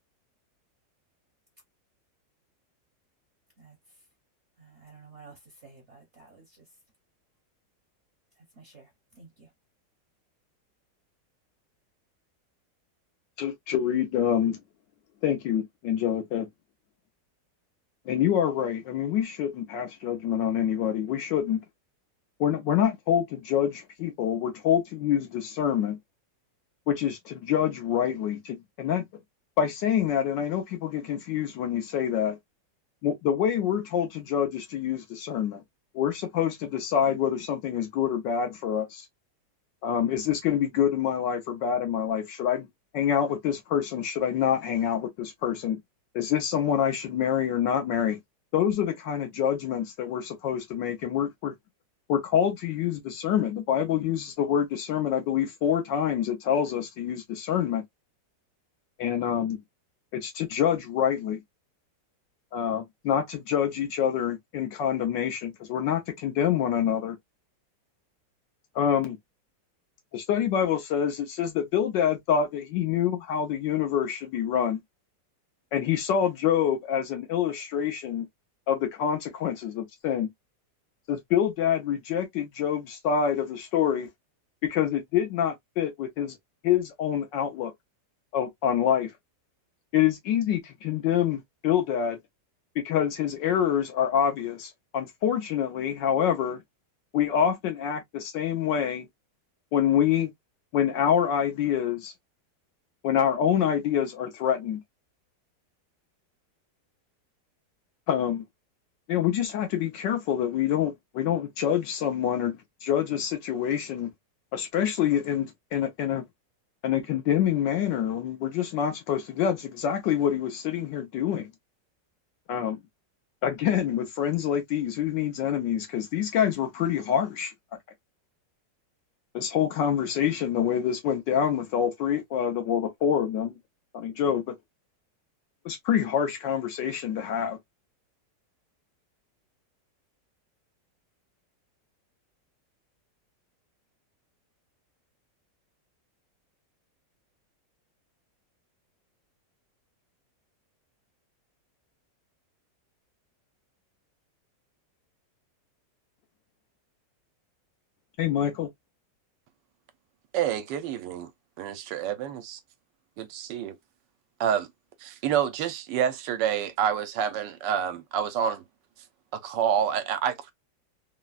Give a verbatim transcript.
that's, uh, I don't know what else to say about it. That was just, that's my share. Thank you. To, to read, um, thank you, Angelica. And you are right. I mean, we shouldn't pass judgment on anybody. We shouldn't. We're not, we're not told to judge people. We're told to use discernment, which is to judge rightly. To, and that, by saying that, and I know people get confused when you say that, the way we're told to judge is to use discernment. We're supposed to decide whether something is good or bad for us. Um, is this going to be good in my life or bad in my life? Should I hang out with this person? Should I not hang out with this person? Is this someone I should marry or not marry? Those are the kind of judgments that we're supposed to make, and we're we're we're called to use discernment. The Bible uses the word discernment, I believe, four times. It tells us to use discernment, and um, it's to judge rightly, uh, not to judge each other in condemnation, because we're not to condemn one another. Um, the study Bible says, it says that Bildad thought that he knew how the universe should be run. And he saw Job as an illustration of the consequences of sin. It says Bildad rejected Job's side of the story because it did not fit with his, his own outlook of, on life. It is easy to condemn Bildad because his errors are obvious. Unfortunately, however, we often act the same way when we, when our ideas, when our own ideas are threatened. Um, you know, we just have to be careful that we don't we don't judge someone or judge a situation, especially in in a, in a in a condemning manner. We're just not supposed to do that. That's exactly what he was sitting here doing. Um, again, with friends like these, who needs enemies? Because these guys were pretty harsh. This whole conversation, the way this went down with all three, well, the, well, the four of them, not Job, but it was a pretty harsh conversation to have. Hey, Michael. Hey, good evening, Minister Evans. Good to see you. Um, you know, just yesterday I was having, um, I was on a call. I, I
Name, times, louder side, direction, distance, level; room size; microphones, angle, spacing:
voice 1, 4.6-6.6 8.6-9.5, right 4 dB, 50° right, 0.9 m, -52 dB
voice 2, 13.4-14.6 15.2-16.5 18.1-21.6 22.4-26.0 26.9-29.0 29.6-32.4 33.0-35.6 35.9-39.0 39.8-42.7 42.9-45.8 46.1-48.2 48.5-51.5 52.1-57.8 59.0-59.6 60.1-61.4 62.5-67.2 68.7-69.2 70.1-74.8 75.7-78.2 78.7-80.3 81.1-84.1 84.6-86.3 86.6-87.7 88.3-89.1 89.9-92.2 92.7-96.6 97.1-99.1 99.7-100.3 100.7-102.1 103.0-104.8 108.1-108.4 109.1-114.1 114.5-116.2 116.8-121.5 122.5-122.8 123.4-127.5 129.3-133.5 133.9-134.5 135.6-137.6 158.2-158.7, left 9 dB, 80° left, 1.5 m, -26 dB
voice 3, 160.3-161.3 161.6-162.6 163.2-163.7 164.4-164.7 165.0-168.6 169.3-170.5, right 9 dB, 85° right, 1.3 m, -28 dB
3.7 x 2.1 x 2.3 m
omnidirectional pair, 2.0 m